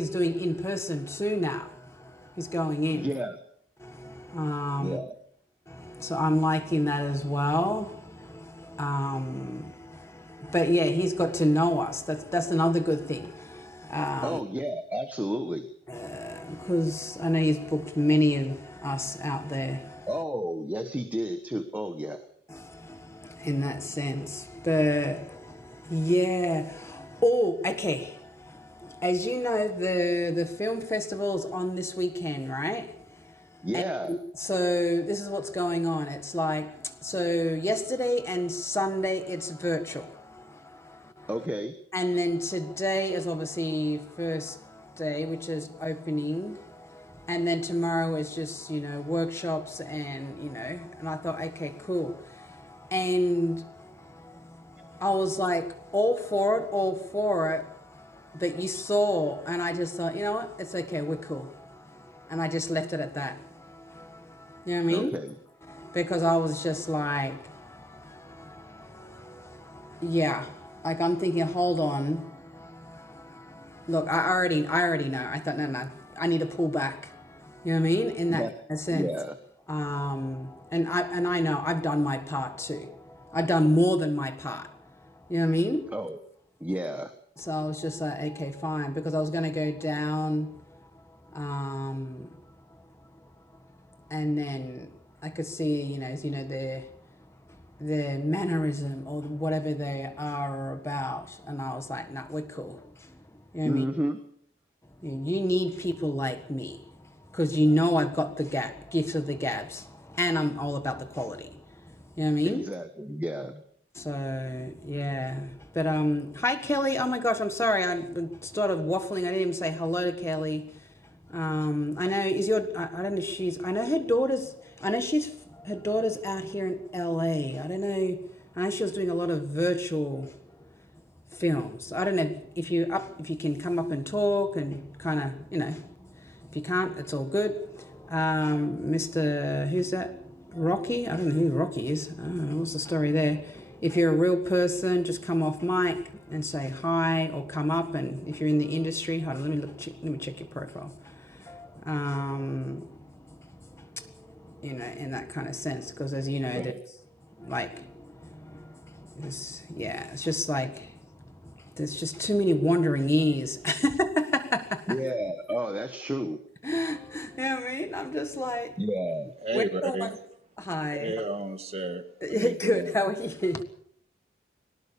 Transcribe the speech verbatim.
He's doing in person too now. He's going in. Yeah. Um, yeah. So I'm liking that as well. Um, but yeah, he's got to know us. That's that's another good thing. Um, oh yeah, absolutely. Because uh, I know he's booked many of us out there. Oh yes, he did too. Oh yeah. In that sense, but yeah. Oh, okay. As you know, the the film festival is on this weekend, right? Yeah. And so this is what's going on. It's like, so yesterday and Sunday it's virtual. Okay. And then today is obviously first day, which is opening. And then tomorrow is just, you know, workshops and, you know, and I thought, okay, cool. And I was like, all for it, all for it. But you saw, and I just thought, you know what, it's okay, we're cool. And I just left it at that. You know what I mean? Okay. Because I was just like, yeah, like I'm thinking, hold on. Look, I already, I already know. I thought, no, no, I need to pull back. You know what I mean? In that yeah. sense. Yeah. Um, and I, and I know I've done my part too. I've done more than my part. You know what I mean? Oh, yeah. So I was just like, okay, fine, because I was going to go down, um, and then I could see, you know, you know, their their mannerism or whatever they are about, and I was like, nah, we're cool. You know what mm-hmm. I mean? You know, you need people like me, because you know I've got the gap, gifts of the gaps, and I'm all about the quality. You know what I mean? Exactly. Yeah. So yeah, but um, hi Kelly. Oh my gosh, I'm sorry. I started waffling. I didn't even say hello to Kelly. Um, I know is your. I, I don't know. If she's. I know her daughter's. I know she's. Her daughter's out here in L A. I don't know. I know she was doing a lot of virtual films. I don't know if you up. If you can come up and talk and kind of, you know. If you can't, it's all good. Um, Mister Who's that? Rocky. I don't know who Rocky is. I don't know. What's the story there? If you're a real person, just come off mic and say hi, or come up. And if you're in the industry, hold on, let me look. Check, let me check your profile. Um, you know, in that kind of sense, because as you know, there's like, it's, yeah, it's just like there's just too many wandering ears. Yeah. Oh, that's true. You know what I mean? I'm just like, yeah. Hey, buddy. Hi. Hey, um, sir. Good. How are you?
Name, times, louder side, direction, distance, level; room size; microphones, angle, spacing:
voice 1, 0.0-3.1 3.8-5.0 5.7-14.4 15.9-20.1 22.5-41.3 41.9-65.1 65.7-79.1 79.7-85.9 87.4-92.4 93.2-93.3 94.1-96.9 97.8-103.8 105.0-112.6 113.9-120.9 121.3-130.7 131.3-156.7 157.4-165.0 166.6-168.8 169.5-170.1 170.6-171.1 172.2-173.6, left 1 dB, 15° left, 1.6 m, -29 dB
voice 2, 2.9-3.4 4.8-5.2 14.2-15.7 20.1-22.2 33.6-34.2 41.3-41.8 64.9-65.3 78.4-78.5 78.9-79.3 85.9-86.2 86.6-87.1 103.6-104.2 112.4-113.6 156.5-156.8 164.9-166.4 168.8-169.3, equal, 10° right, 1.2 m, -31 dB
voice 3, 169.4-170.1 170.9-172.0 172.3-172.9, right 1 dB, 35° right, 1.8 m, -32 dB
22.0 x 19.0 x 7.1 m
head